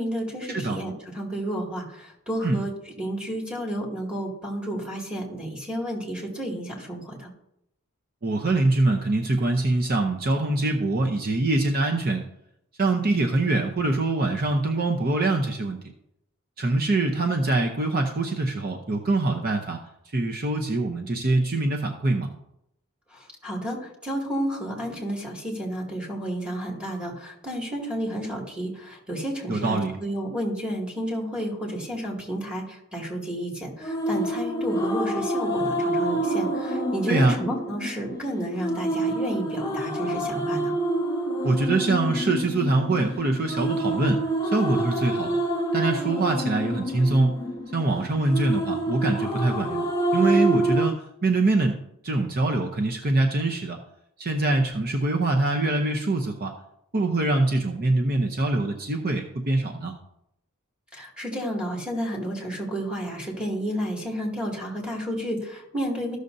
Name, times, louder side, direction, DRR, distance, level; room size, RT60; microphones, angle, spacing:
voice 1, 0.0-2.7 3.0-7.3 23.1-40.7 60.9-66.2, equal, 5° right, -3 dB, 2.3 m, -31 dB
voice 2, 8.2-12.2 12.8-15.8 16.6-19.8 20.1-22.3 29.5-29.9 37.1-37.4 41.4-45.4 45.7-47.3 47.7-50.9 51.2-51.8 52.0-53.8 54.2-56.5 56.9-59.9, right 2 dB, 45° right, 3 dB, 0.7 m, -24 dB
sound 1, 33.8-50.9, right 1 dB, 15° left, 1.2 m, -27 dB
14.5 x 6.5 x 2.7 m, 0.80 s
head